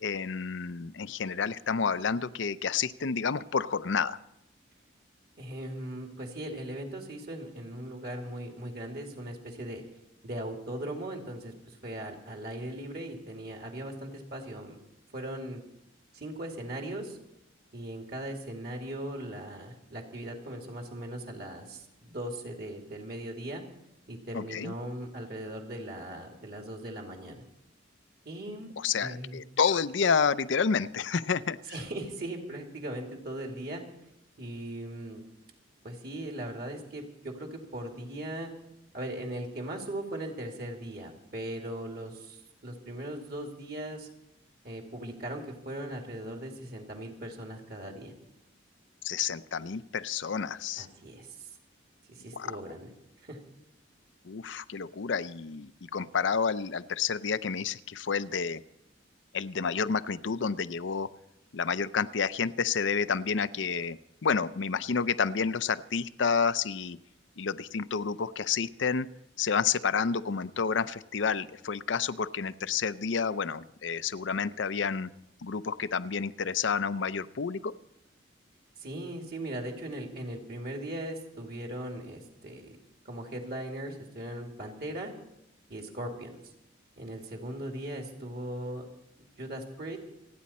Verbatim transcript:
En, en general estamos hablando que, que asisten, digamos, por jornada. Em, pues sí, el el evento se hizo en en un lugar muy muy grande, es una especie de de autódromo, entonces, pues, fue al al aire libre y tenía había bastante espacio. mm, Fueron cinco escenarios y en cada escenario la la actividad comenzó más o menos a las doce de del mediodía y Ok. terminó mm, alrededor de la de las dos de la mañana. Y, O sea, que mm todo el día literalmente. Sí, sí, prácticamente todo el día. Y, mm, pues sí, la verdad es que yo creo que por día, a ver, en el que más hubo fue en el tercer día, pero los los primeros dos días, eh, publicaron que fueron alrededor de sesenta mil personas cada día. Sesenta mil personas. Así es. Sí, sí estuvo Wow. grande. Uf, qué locura. Y, y comparado al, al tercer día que me dices que fue el de, el de mayor magnitud, donde llegó la mayor cantidad de gente, se debe también a que, bueno, me imagino que también los artistas y, y los distintos grupos que asisten se van separando como en todo gran festival. Fue el caso porque en el tercer día, bueno, eh, seguramente habían grupos que también interesaban a un mayor público. Sí, sí, mira, de hecho en el, en el primer día estuvieron este, como headliners, estuvieron Pantera y Scorpions. En el segundo día estuvo Judas Priest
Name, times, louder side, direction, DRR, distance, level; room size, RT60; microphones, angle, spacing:
voice 1, 0.0-4.2 24.3-24.7 28.8-31.6 49.0-50.9 52.3-52.5 54.2-58.6 59.3-61.1 61.5-67.0 67.4-69.1 69.4-75.1 75.4-77.7, left 6 dB, 75° left, 14 dB, 0.6 m, -30 dB
voice 2, 5.4-9.8 10.2-14.8 15.1-15.6 16.1-17.2 17.7-23.6 24.1-27.4 28.3-28.7 29.0-29.4 31.7-33.8 34.4-35.2 35.8-38.5 38.9-44.1 44.6-48.1 50.8-51.5 52.1-52.9 53.2-53.4 78.8-82.7 83.0-85.1 85.7-86.4 87.0-88.8 89.4-90.0, right 1 dB, 50° right, 2 dB, 2.4 m, -39 dB
28.5 x 9.5 x 4.3 m, 0.84 s
head